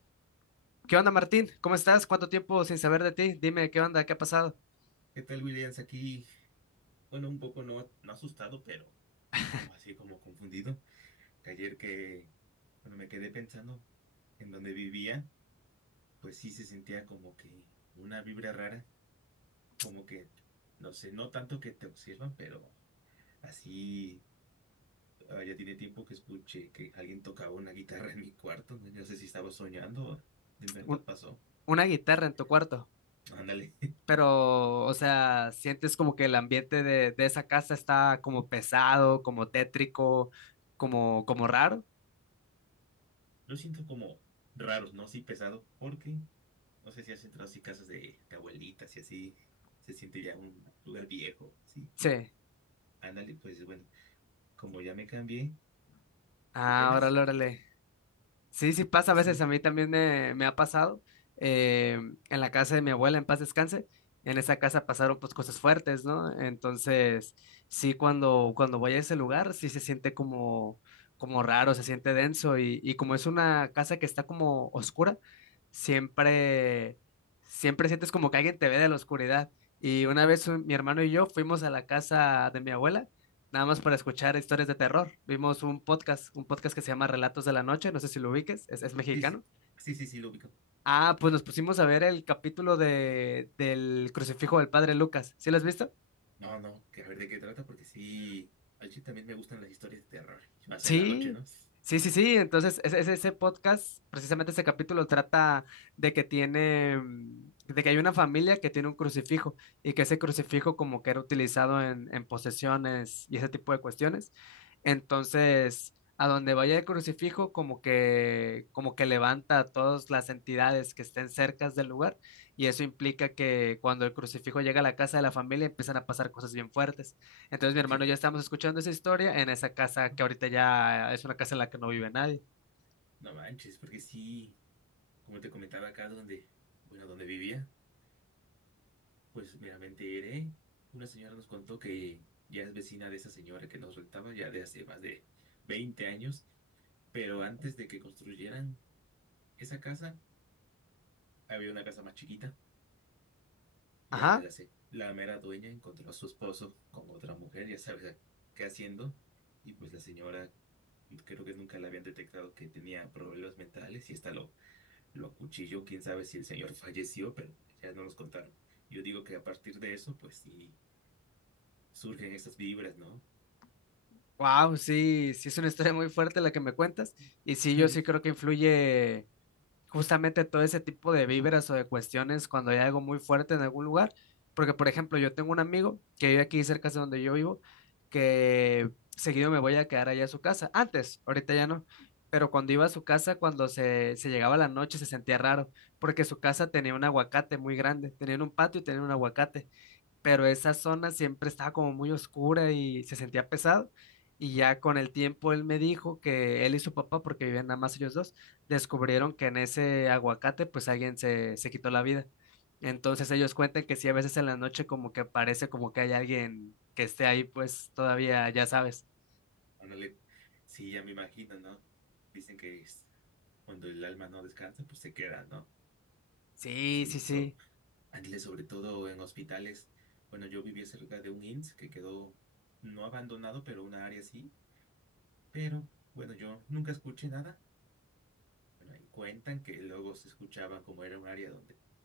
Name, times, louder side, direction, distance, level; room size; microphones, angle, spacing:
voice 1, 0.9-4.5 9.3-9.7 30.9-31.0 31.7-32.8 34.2-40.5 40.8-41.8 52.0-52.3 56.5-57.6 58.6-61.0 61.4-63.8 64.3-67.2 67.7-70.7 71.2-75.2 75.8-76.9 77.5-79.5 79.8-83.1 83.5-89.4 90.9-95.9 100.8-101.3 101.9-103.8 104.1-109.5 109.8-115.8 116.2-122.1 122.6-126.9 127.6-132.4 154.1-154.4 174.4-177.1 177.5-179.2 179.9-184.1 184.6-187.6 188.1-188.9 189.2-191.8 192.3-195.7 196.0-199.5 200.2-203.9 204.4-208.3 208.7-212.2 212.8-216.7 217.0-218.9 226.6-227.5, left 7 dB, 80° left, 0.4 m, -28 dB
voice 2, 5.2-6.5 7.1-8.9 9.5-12.3 12.8-13.8 14.4-15.3 16.2-17.6 17.9-18.8 19.8-20.3 20.8-22.7 23.2-24.2 25.2-30.2 30.6-31.4 33.3-34.0 43.5-44.2 44.5-46.3 46.8-49.4 49.8-51.9 53.0-54.1 54.6-55.6 56.8-57.1 59.2-59.4 89.1-89.4 89.8-90.5 96.4-98.5 98.8-101.6 127.8-128.0 130.1-130.2 133.2-134.5 135.3-136.4 136.9-137.7 139.3-140.5 140.9-142.2 142.5-145.2 145.4-146.4 147.1-148.8 149.6-150.2 151.5-152.5 154.1-154.6 154.9-158.2 158.6-159.2 159.6-160.5 161.1-167.5 167.8-168.5 168.9-170.7 171.9-173.2 177.8-178.0 219.8-221.8 222.3-223.0 223.7-225.6 226.9-227.7 228.1-229.8 230.3-232.3 232.8-234.5 235.5-235.9 236.1-237.6 238.8-241.7, right 2 dB, 80° right, 1.7 m, -44 dB
5.5 x 3.2 x 2.3 m
head